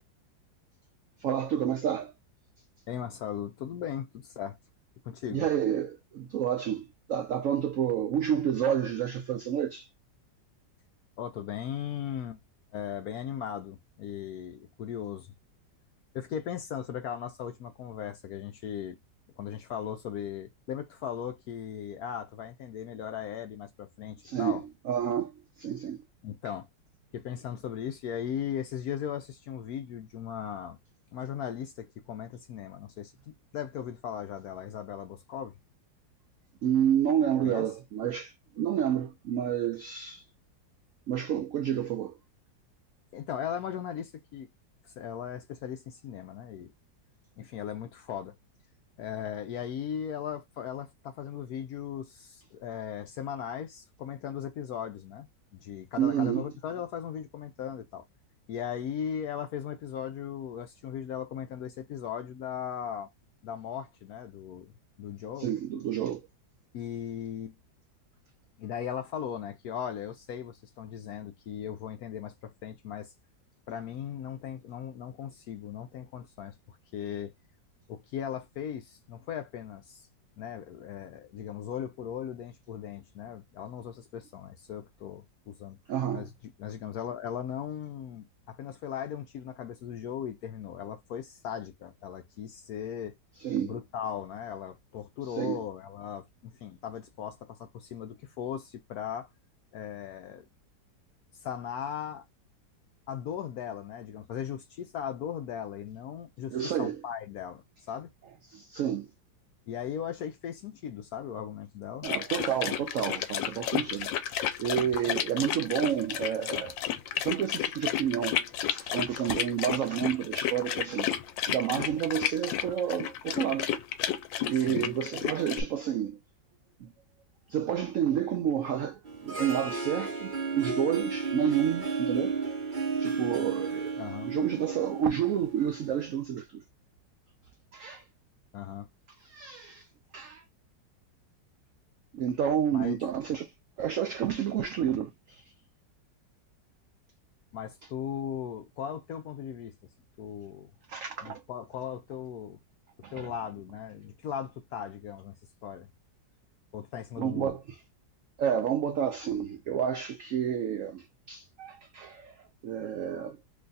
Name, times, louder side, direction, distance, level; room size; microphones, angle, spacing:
voice 1, 1.2-2.1 5.3-9.9 24.2-25.3 25.6-26.0 36.6-40.2 41.1-42.2 56.0-56.4 65.4-66.2 85.9-86.3 93.4-93.8 95.4-95.6 106.5-107.0 108.5-109.1 112.0-116.8 117.1-121.1 121.4-123.7 124.4-126.2 126.8-126.9 127.5-132.4 133.0-134.0 134.2-136.6 137.7-138.0 139.2-139.9 140.1-140.4 142.1-143.5 143.8-145.4 150.9-151.4 153.0-153.3 157.2-157.8 158.4-162.3 162.6-163.4, right 9 dB, 90° right, 0.7 m, -30 dB
voice 2, 2.9-4.6 5.0-5.5 11.2-12.4 12.7-15.3 16.1-19.0 19.4-24.6 26.2-26.7 27.1-30.8 31.1-35.6 37.4-37.7 43.1-44.5 44.8-46.7 47.4-48.3 49.0-58.0 58.5-63.1 63.4-64.7 65.0-65.5 66.7-67.5 68.6-73.1 73.7-77.3 77.9-80.1 80.4-85.8 86.1-93.1 93.6-99.3 99.7-100.5 101.3-102.2 103.1-108.1 109.7-112.1 124.5-124.9 134.0-134.3 138.5-138.9 142.7-143.0 147.5-149.7 150.2-150.7 151.2-152.6 153.1-155.4 155.6-155.9 156.7-157.6, left 9 dB, 70° left, 0.9 m, -38 dB
sound 1, 112.0-125.6, left 10 dB, 90° left, 1.3 m, -32 dB
Harp, 129.0-136.1, right 5 dB, 45° right, 0.6 m, -33 dB
3.1 x 2.3 x 3.8 m
omnidirectional pair, 2.0 m